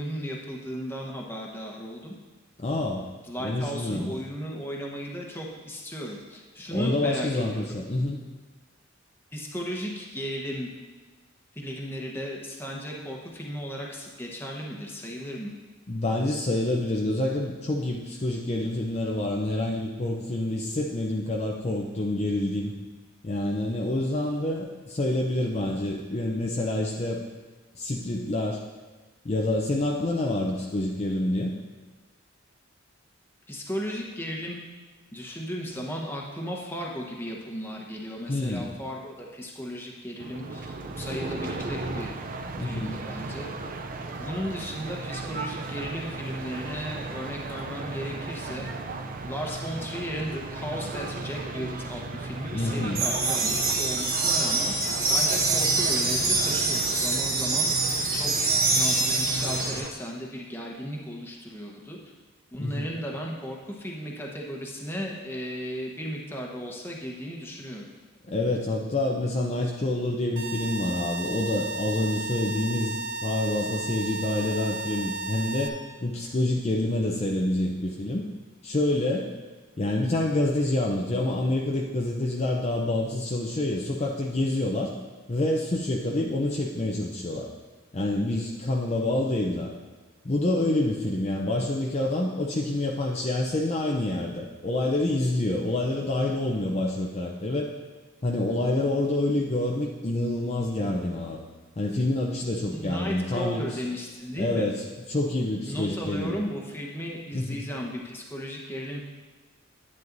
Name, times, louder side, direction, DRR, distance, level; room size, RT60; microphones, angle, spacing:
voice 1, 0.0-2.1 3.2-7.7 9.3-10.7 11.5-15.5 33.5-34.6 35.1-42.1 42.6-43.5 44.2-48.7 49.2-57.7 58.1-62.0 62.5-67.9 102.7-104.7 105.7-109.0, equal, 10° left, -1 dB, 1.0 m, -35 dB
voice 2, 2.6-3.1 3.4-4.2 6.7-8.2 15.9-22.7 23.2-27.2 27.7-28.6 29.2-31.6 38.3-38.8 42.6-43.0 52.5-53.1 62.6-62.9 68.3-75.7 76.0-78.3 78.6-79.3 79.8-84.9 85.3-87.5 87.9-89.7 90.2-97.7 98.2-101.4 101.8-103.8 104.3-106.3 107.3-107.7, left 1 dB, 30° left, -1 dB, 0.6 m, -27 dB
sound 1, 40.2-59.9, right 3 dB, 40° right, 0.5 m, -35 dB
sound 2, 52.9-59.8, right 3 dB, 90° right, 2.7 m, -25 dB
sound 3, 70.4-75.7, right 3 dB, 65° right, 1.2 m, -34 dB
10.5 x 9.5 x 2.6 m, 1.3 s
head